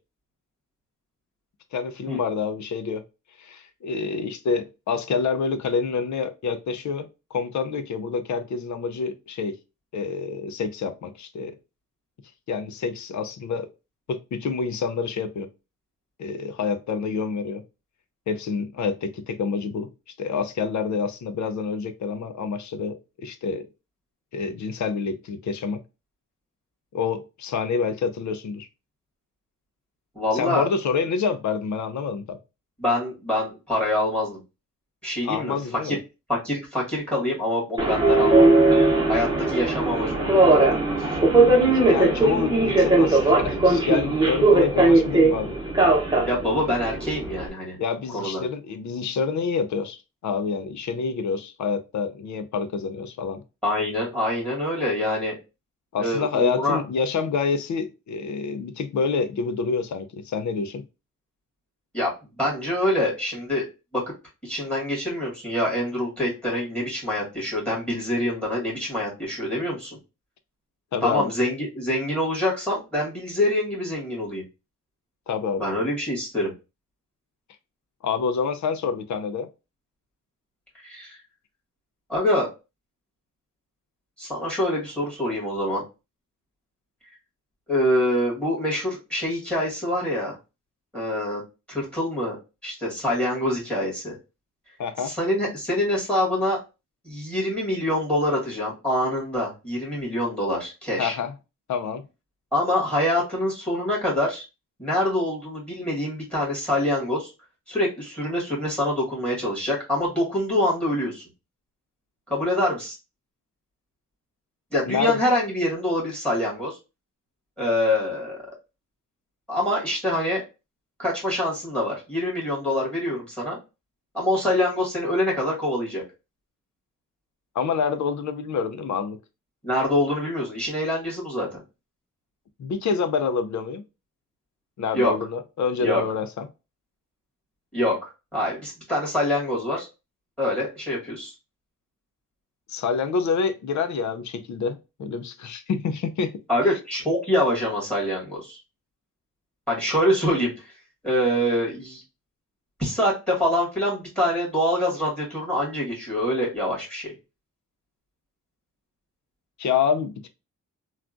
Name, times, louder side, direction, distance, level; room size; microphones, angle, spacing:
voice 1, 1.7-3.0 3.4-9.5 9.9-11.5 12.5-13.7 14.1-15.5 16.2-17.6 18.3-19.9 20.2-23.7 24.3-25.8 26.9-28.7 30.3-32.4 35.2-36.0 41.9-45.5 47.8-53.4 55.9-60.8 70.9-71.3 75.3-75.7 78.0-79.5 94.8-95.1 101.0-101.3 101.7-102.1 114.9-115.2 127.6-129.2 132.6-133.8 134.8-136.5 142.7-146.4 159.6-160.3, left 5 dB, 70° left, 0.5 m, -27 dB
voice 2, 30.2-30.7 32.8-34.4 35.0-35.5 35.8-36.0 36.3-38.5 39.1-40.7 46.3-47.8 48.1-48.4 53.6-55.3 56.0-56.8 61.9-63.7 63.9-64.0 64.4-70.0 71.0-74.4 75.6-76.5 80.7-81.2 82.1-82.5 84.2-85.8 87.7-90.4 90.9-91.4 91.7-92.4 92.6-94.1 95.0-96.6 97.0-101.2 102.5-104.4 104.8-107.3 107.7-111.2 112.3-113.0 114.7-116.8 117.6-118.5 119.5-120.4 121.0-123.6 124.1-126.0 129.6-131.5 134.9-135.1 135.8-136.0 137.7-139.9 140.4-141.3 146.5-148.6 149.7-150.7 151.0-152.0 152.8-157.1, left 1 dB, 5° left, 1.8 m, -25 dB
Subway metro underground, 37.8-47.5, right 2 dB, 15° right, 0.8 m, -19 dB
3.5 x 2.4 x 2.5 m
wide cardioid pair, 105°, 30 cm